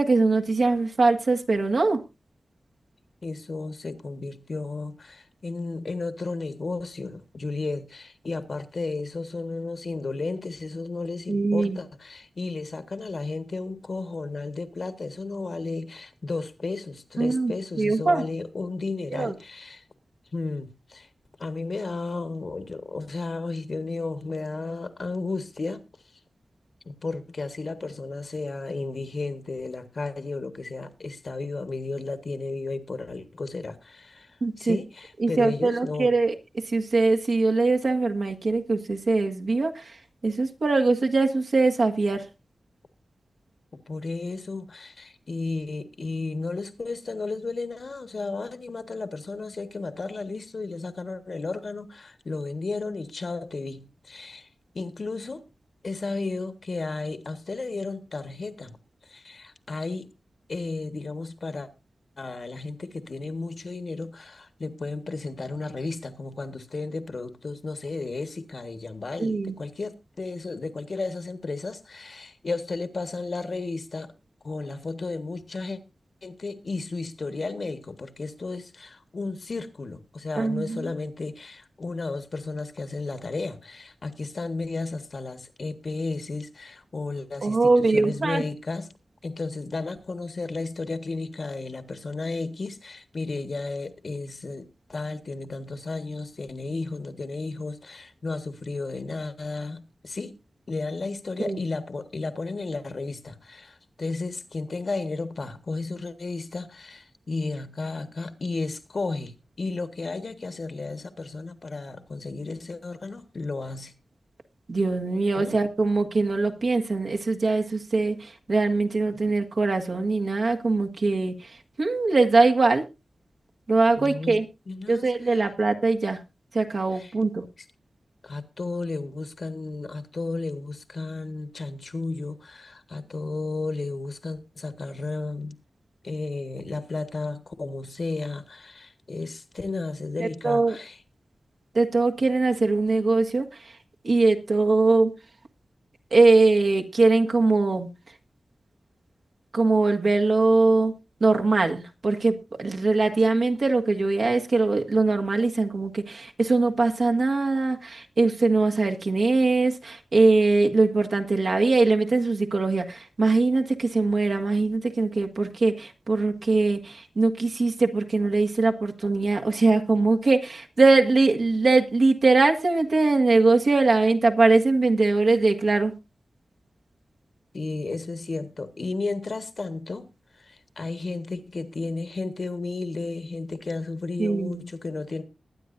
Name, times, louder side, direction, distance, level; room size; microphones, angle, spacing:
voice 1, 0.0-2.0 11.3-11.8 17.2-18.2 19.1-19.3 34.4-34.8 35.2-40.0 40.2-42.2 69.2-69.5 80.4-80.9 87.4-88.4 101.4-101.6 114.7-122.9 123.7-124.5 124.9-126.2 126.5-127.4 140.2-140.8 141.7-143.7 144.0-145.1 146.1-147.9 149.5-150.9 151.2-175.9 184.2-184.6, right 3 dB, 65° right, 1.7 m, -22 dB
voice 2, 3.2-19.8 20.3-21.1 21.4-25.8 26.8-36.1 43.7-54.5 54.7-55.5 55.8-58.8 59.0-60.1 60.5-61.7 62.2-74.1 74.4-75.8 76.2-88.9 89.2-100.4 100.7-113.9 115.4-115.6 119.1-119.2 124.0-124.4 124.7-125.4 126.9-127.1 128.2-135.5 136.0-141.0 177.5-185.2, left 3 dB, 55° left, 1.4 m, -33 dB
21.5 x 9.5 x 2.6 m
wide cardioid pair, 95°, 0 cm